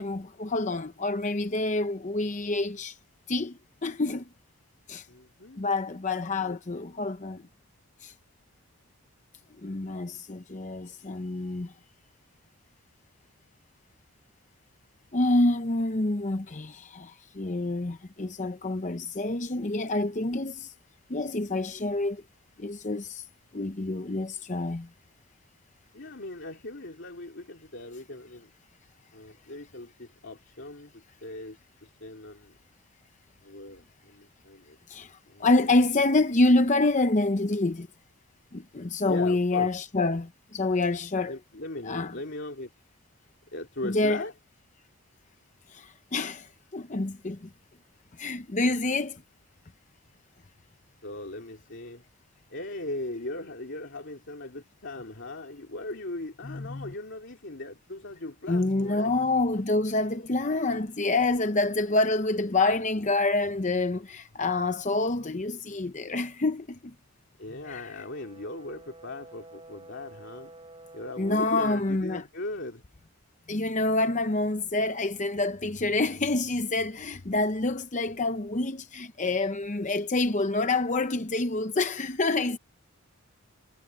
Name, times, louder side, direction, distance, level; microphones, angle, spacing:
voice 1, 0.0-3.0 3.3-4.3 4.9-5.1 5.6-7.4 8.0-8.1 9.6-11.7 15.1-20.7 21.1-22.2 22.6-23.2 23.5-24.9 34.9-37.9 38.5-41.4 41.8-42.2 43.8-44.2 45.7-47.5 48.2-49.2 56.4-56.9 58.5-66.9 67.5-68.0 71.2-72.2 73.5-82.6, left 2 dB, 35° left, 0.7 m, -27 dB
voice 2, 5.1-5.7 6.4-6.9 25.9-28.5 29.1-32.6 33.4-34.8 35.3-35.5 39.1-39.7 41.3-42.7 43.5-44.3 51.0-52.0 52.5-59.1 67.4-70.5 70.9-72.8, left 2 dB, 55° left, 2.7 m, -39 dB
Brass instrument, 67.6-71.9, right 2 dB, 25° right, 5.8 m, -50 dB
head